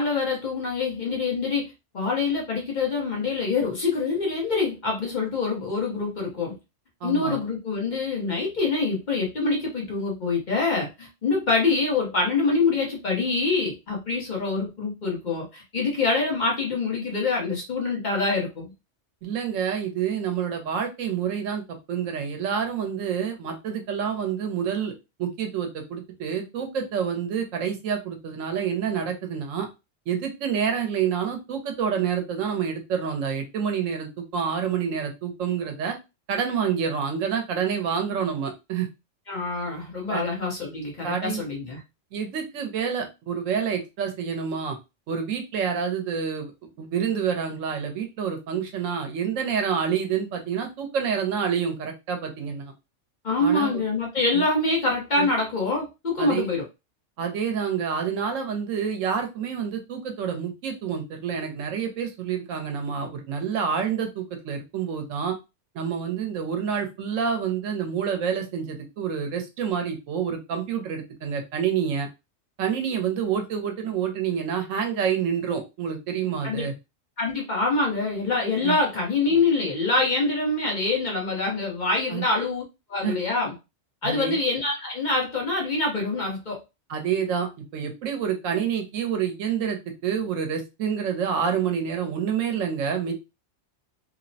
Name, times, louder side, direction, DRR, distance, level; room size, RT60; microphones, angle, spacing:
voice 1, 0.0-6.6 7.0-18.7 39.3-41.8 53.2-56.6 76.4-76.6 77.2-82.6 82.9-83.5 84.0-86.6, left 3 dB, 40° left, -2 dB, 0.8 m, -25 dB
voice 2, 7.0-7.4 19.2-24.9 25.2-29.7 30.1-36.0 36.3-38.9 40.1-40.3 41.0-41.4 42.1-44.8 45.1-46.5 46.8-52.7 53.4-53.8 54.3-54.4 55.2-55.3 56.2-56.5 57.2-65.4 65.7-72.1 72.6-76.7 78.6-78.8 82.1-82.2 83.0-83.2 84.0-84.4 86.9-93.1, right 7 dB, 90° right, 4 dB, 1.0 m, -28 dB
2.9 x 2.0 x 2.6 m, 0.26 s
omnidirectional pair, 1.3 m